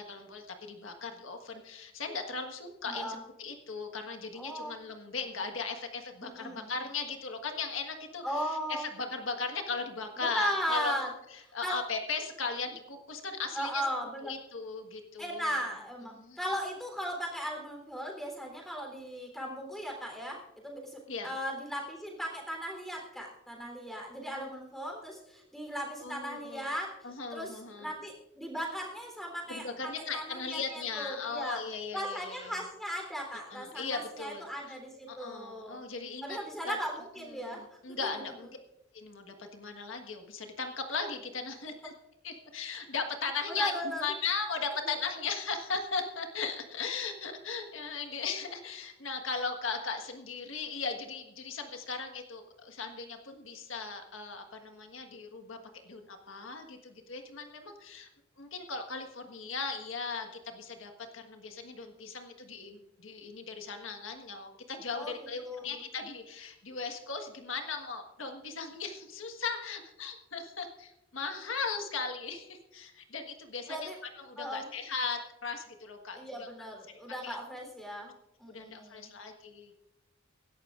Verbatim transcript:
kalau boleh tapi dibakar di oven. Saya nggak terlalu suka yang Heeh. seperti itu, karena jadinya cuman Oh. lembek, nggak ada efek-efek Mhm. bakar-bakarnya gitu loh. Kan yang enak itu efek Oh. bakar-bakarnya kalau dibakar. Kalau Benar. heeh, Kal pepes sekalian dikukus kan aslinya Heeh, seperti bener. itu, gitu. Enak emang. Mhm. Kalau itu kalau pakai aluminum foil biasanya kalau di kampungku ya, Kak, ya, itu bisu Iya. eee, dilapisin pakai tanah liat, Kak, tanah liat. Jadi aluminum foil terus dilapisin tanah Oh, liat, ah hah ah terus hah. nanti dibakarnya sama kayak Dibakarnya pakai kayak tanah tanah liatnya liatnya. itu, Oh, iya. iya iya iya Rasanya iya. khasnya ada, Kak, Heeh, rasa iya khasnya betul. itu ada di situ. Heeh. Oh, jadi ingat Padahal di sana nggak mungkin ya. mhm, enggak enggak mungkin ini mau dapat di mana lagi, oh bisa ditangkap lagi kita nanti. Dapat tanahnya Bener bener. gimana mau dapat tanahnya? Aduh. Nah, kalau Kakak sendiri iya, jadi jadi sampai sekarang itu, seandainya pun bisa, eee, apa namanya, dirubah pakai daun apa, gitu-gitu ya, cuman memang mungkin kalau California iya, kita bisa dapat karena biasanya daun pisang itu di di ini dari sana kan, ya kita jauh Oh, dari gitu. California, kita di di West Coast gimana mau daun pisangnya, susah. Mahal sekali. Dan itu biasanya Berarti kadang udah nggak heeh. sehat, keras gitu loh, Kak, Iya, udah nggak bener, bisa udah dipakai nggak fresh ya. udah nggak fresh Mhm. lagi.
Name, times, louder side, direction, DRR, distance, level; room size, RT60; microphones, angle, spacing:
voice 1, 0.0-11.0 11.5-13.8 14.2-15.6 16.1-16.4 21.1-21.3 24.3-24.5 26.0-26.7 27.0-27.9 29.5-32.6 33.5-34.8 35.1-36.4 36.6-36.8 37.4-38.5 38.9-41.9 42.2-55.6 55.8-58.1 58.4-73.9 74.2-76.5 76.9-77.4 78.5-79.7, left 4 dB, 80° left, 4 dB, 1.5 m, -38 dB
voice 2, 2.8-3.2 4.3-4.7 6.2-6.7 8.2-8.9 10.2-11.1 11.6-11.8 13.5-14.4 15.2-26.9 27.3-29.7 30.1-31.6 31.9-35.8 36.2-38.1 43.5-44.1 44.8-44.9 64.9-65.1 65.4-65.8 73.7-74.0 74.4-74.7 76.1-78.1 78.4-79.1, equal, ahead, 1 dB, 3.5 m, -37 dB
24.5 x 11.5 x 2.5 m, 0.92 s
head